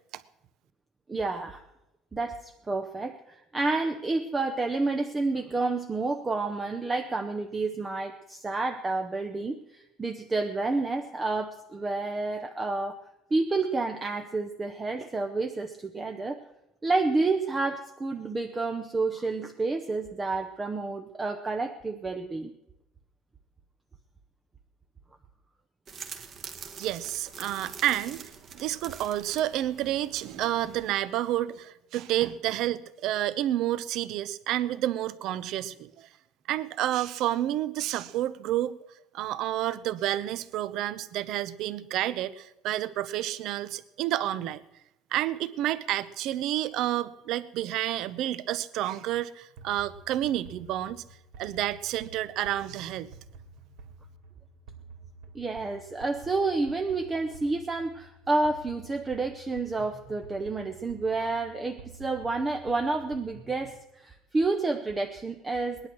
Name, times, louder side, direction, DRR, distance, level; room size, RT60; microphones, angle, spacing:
voice 1, 1.1-1.6 2.1-13.0 13.3-16.4 16.8-22.5 55.3-65.9, right 3 dB, 15° right, 5 dB, 0.7 m, -29 dB
sound 1, 25.9-30.9, right 6 dB, 30° right, 1.3 m, -45 dB
voice 2, 26.8-36.1 36.5-38.8 39.1-44.6 45.1-51.0 51.4-53.1, right 13 dB, 50° right, 15 dB, 0.8 m, -30 dB
sound 2, 49.6-63.8, right 3 dB, 70° right, 2.8 m, -50 dB
19.0 x 11.0 x 6.1 m, 0.87 s
cardioid pair, 175°, 0 cm